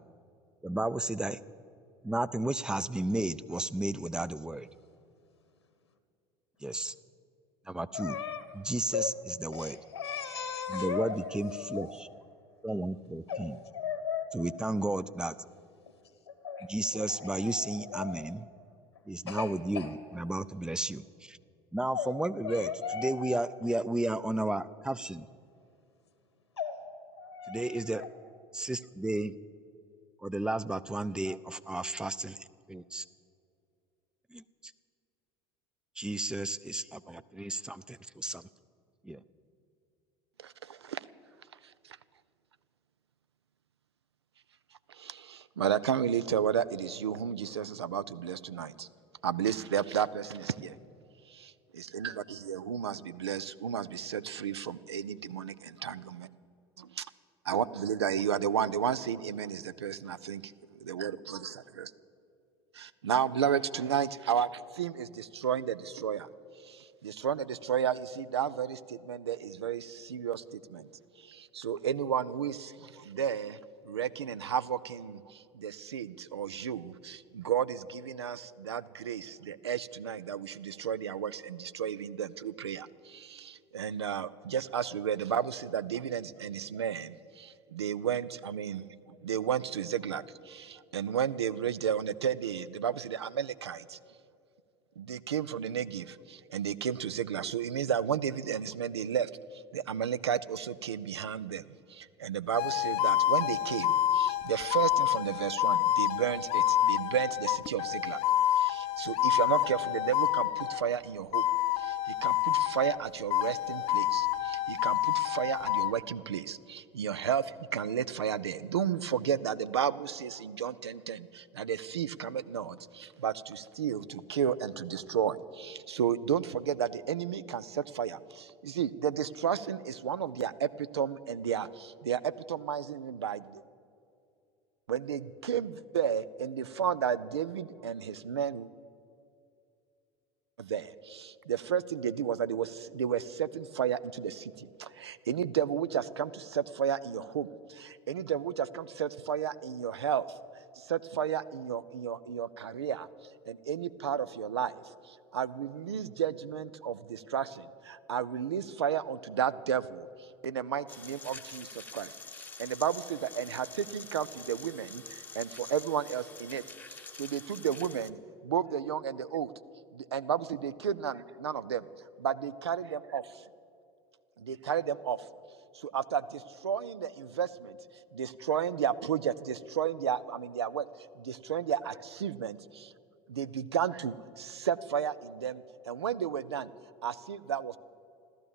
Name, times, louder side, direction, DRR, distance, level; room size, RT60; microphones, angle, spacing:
voice 1, 0.6-1.4 2.0-4.7 6.6-6.9 7.7-8.2 8.5-9.8 10.7-12.1 12.6-13.6 14.3-15.4 16.7-18.4 19.1-21.4 21.7-25.3 27.5-28.0 28.5-29.3 30.2-33.0 34.3-34.7 36.0-38.5 39.0-39.2, right 1 dB, 5° right, 15 dB, 0.4 m, -33 dB
voice 2, 7.9-8.5 8.9-9.1 9.5-12.0 13.3-14.4 16.3-18.2 19.3-19.9 21.9-22.2 22.4-23.4 26.6-26.9 27.2-28.1, left 7 dB, 80° left, 10 dB, 1.3 m, -37 dB
voice 3, 40.4-41.1 41.8-42.0 44.9-48.9 49.2-50.7 51.7-56.3 57.5-60.4 60.9-61.9 62.7-66.3 66.6-70.9 71.2-73.6 73.8-88.9 89.2-94.0 95.0-99.3 99.7-101.6 101.9-108.2 108.5-111.5 111.8-133.6 134.9-138.7 140.6-150.3 150.8-153.1 153.5-162.2 162.6-166.6 166.9-168.2 168.4-169.5 169.9-171.9 172.2-173.4 174.4-175.2 175.7-177.8 178.1-180.8 181.2-182.9 183.3-186.7 187.0-187.8, right 8 dB, 75° right, 16 dB, 0.4 m, -33 dB
sound 1, 102.5-110.8 111.3-113.0 113.3-115.9, left 13 dB, 45° left, 0.6 m, -28 dB
sound 2, 160.9-168.1, left 4 dB, 10° left, 0.8 m, -47 dB
15.0 x 13.0 x 7.1 m, 2.5 s
figure-of-eight pair, 70°, 14 cm